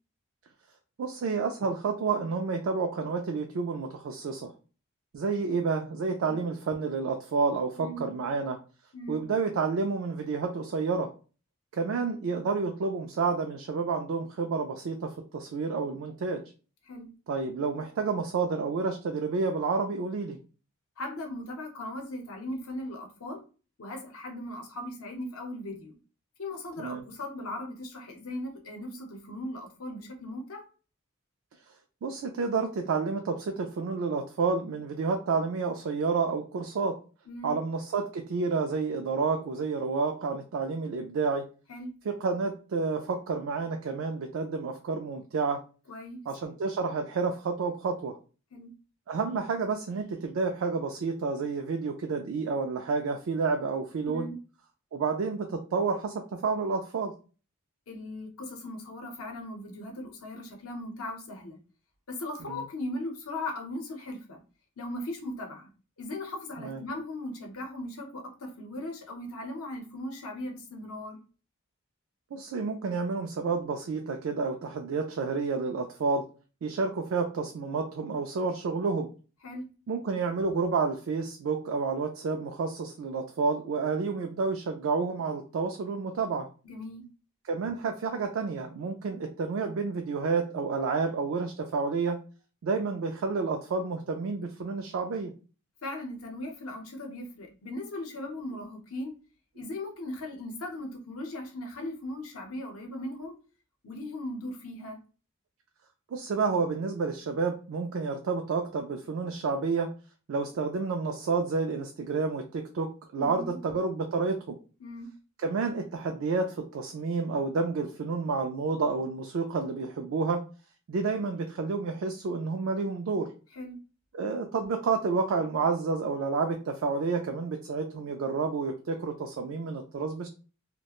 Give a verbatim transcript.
بُص، هي أسهل خطوة إن هم يتابعوا قنوات اليوتيوب المتخصصة، زي إيه بقى، زي تعليم الفن للأطفال أو فكّر إمم، معانا، إمم، ويبدأوا يتعلموا من فيديوهات قصيرة، كمان يقدروا يطلبوا مساعدة من شباب عندهم خبرة بسيطة في التصوير أو المونتاج. حلو. طيب لو محتاجة مصادر أو ورش تدريبية بالعربي قولي لي. هابدأ بمتابعة قنوات زي تعليم الفن للأطفال، وهاسأل حد من أصحابي يساعدني في أول فيديو. في مصادر أو تمام. كورسات بالعربي تشرح إزاي نب آآ نبسط الفنون للأطفال بشكل ممتع؟ بُصّي، تقدر تتعلمي تبسيط الفنون للأطفال من فيديوهات تعليمية قصيرة أو كورسات على إمم، منصات كتيرة زي إدراك وزي رواق عن التعليم الإبداعي. حلو، في قناة آه، فكّر معانا كمان بتقدم أفكار ممتعة كويس، عشان تشرح الحرف خطوة بخطوة. حلو، أهم حاجة بس إن أنتِ تبدئي بحاجة بسيطة زي فيديو كده دقيقة والّا حاجة فيه لعب أو فيه لون، إمم. وبعدين بتتطور حسب تفاعل الأطفال. القصص المصورة فعلًا والفيديوهات القصيرة شكلها ممتعة وسهلة، بس الأطفال إمم، ممكن يملّوا بسرعة أو ينسوا الحرفة لو ما فيش متابعة. إزاي نحافظ على تمام. اهتمامهم ونشجعهم يشاركوا أكتر في الورش أو يتعلموا عن الفنون الشعبية باستمرار؟ بُصّي، ممكن يعملوا مسابقات بسيطة كده أو تحديات شهرية للأطفال يشاركوا فيها بتصميماتهم أو صور شغلهم. حلو. ممكن يعملوا جروب على الفيسبوك أو على الواتساب مخصص للأطفال وأهاليهم يبدأوا يشجعوهم على التواصل والمتابعة. جميل، كمان ح في حاجة تانية، ممكن التنويع بين فيديوهات أو ألعاب أو وِرش تفاعلية دايمًا بيخلّي الأطفال مهتمين بالفنون الشعبية. فعلًا التنويع في الأنشطة بيفرق. بالنسبة للشباب والمراهقين، إزاي ممكن نخلّي نستخدم التكنولوجيا عشان نخلّي الفنون الشعبية قريبة منهم وليهم دور فيها؟ بُص بقى، هو بالنسبة للشباب ممكن يرتبطوا أكتر بالفنون الشعبية لو استخدمنا منصات زي الإنستجرام والتيك توك لعرض إمم، التجارب بطريقتهم. إمم، كمان التحديات في التصميم أو دمج الفنون مع الموضة أو الموسيقى اللي بيحبوها، دي دايمًا بتخلّيهم يحسّوا إن هم ليهم دور. حلو، آآ تطبيقات الواقع المُعزّز أو الألعاب التفاعلية كمان بتساعدهم يجرّبوا ويبتكروا تصاميم من الطراز بس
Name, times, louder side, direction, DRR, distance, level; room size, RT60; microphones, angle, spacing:
voice 1, 1.0-4.5 5.1-8.6 9.1-11.1 11.7-16.4 17.3-20.4 26.8-27.0 32.0-37.0 37.4-41.5 42.1-45.6 46.3-48.2 49.1-54.3 54.9-57.1 62.5-62.6 66.6-66.8 72.3-76.2 76.6-79.1 79.9-86.5 87.5-92.2 92.6-95.3 106.1-109.9 110.3-114.6 115.4-120.4 120.9-123.3 124.1-130.3, right 4 dB, 65° right, 3 dB, 0.3 m, -30 dB
voice 2, 8.9-9.2 16.9-17.1 21.0-23.4 23.8-25.9 26.4-30.6 37.3-37.5 41.7-41.9 45.9-46.2 48.5-48.7 54.0-54.4 57.9-61.6 62.1-64.4 64.8-65.7 66.0-71.2 79.4-79.7 86.6-87.0 95.8-99.1 99.5-103.4 103.8-105.0 113.2-113.6 114.8-115.1 123.5-123.8, left 1 dB, 80° left, 3 dB, 0.7 m, -38 dB
2.4 x 2.1 x 2.8 m, 0.35 s
head